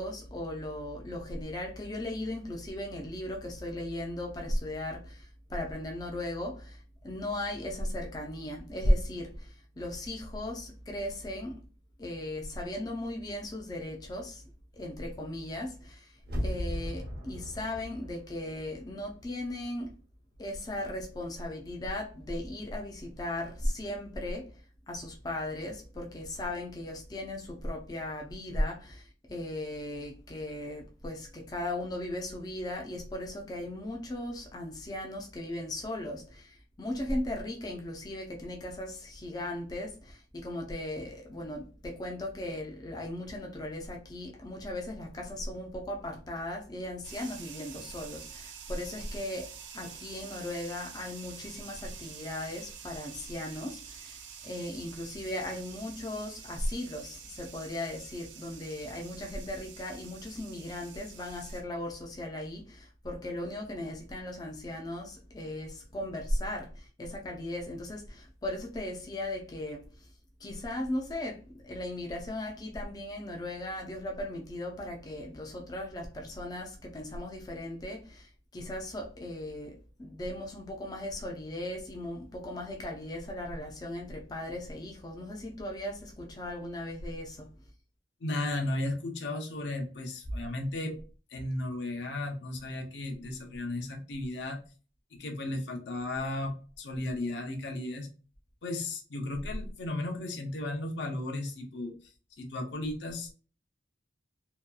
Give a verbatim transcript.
o lo, lo general que yo he leído inclusive en el libro que estoy leyendo para estudiar, para aprender noruego, no hay esa cercanía. Es decir, los hijos crecen eh, sabiendo muy bien sus derechos, entre comillas, eh, y saben de que no tienen esa responsabilidad de ir a visitar siempre a sus padres, porque saben que ellos tienen su propia vida, eh, que pues que cada uno vive su vida, y es por eso que hay muchos ancianos que viven solos, mucha gente rica inclusive que tiene casas gigantes. Y como te, bueno, te cuento que hay mucha naturaleza aquí, muchas veces las casas son un poco apartadas y hay ancianos viviendo solos. Por eso es que aquí en Noruega hay muchísimas actividades para ancianos, eh, inclusive hay muchos asilos, se podría decir, donde hay mucha gente rica y muchos inmigrantes van a hacer labor social ahí, porque lo único que necesitan los ancianos es conversar, esa calidez. Entonces, por eso te decía de que quizás, no sé, la inmigración aquí también en Noruega, Dios lo ha permitido para que nosotros, las personas que pensamos diferente, quizás eh, demos un poco más de solidez y un poco más de calidez a la relación entre padres e hijos. No sé si tú habías escuchado alguna vez de eso. Nada, no había escuchado sobre, pues obviamente en Noruega no sabía que desarrollaban esa actividad y que pues les faltaba solidaridad y calidez. Pues yo creo que el fenómeno creciente va en los valores, tipo, si tú acolitas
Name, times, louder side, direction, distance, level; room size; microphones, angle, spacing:
voice 1, 0.0-11.6 12.0-14.4 14.7-20.0 20.4-24.5 24.9-49.5 49.7-70.1 70.4-87.5, left 1 dB, 20° left, 0.4 m, -37 dB
sound 1, 16.2-19.2 19.5-19.6, equal, 55° right, 0.8 m, -37 dB
sound 2, 47.0-61.6, right 7 dB, 90° right, 0.5 m, -48 dB
voice 2, 88.2-90.9 91.3-94.6 95.1-98.1 98.6-101.9 102.4-103.3, left 2 dB, 75° left, 0.6 m, -35 dB
2.8 x 2.2 x 2.2 m
head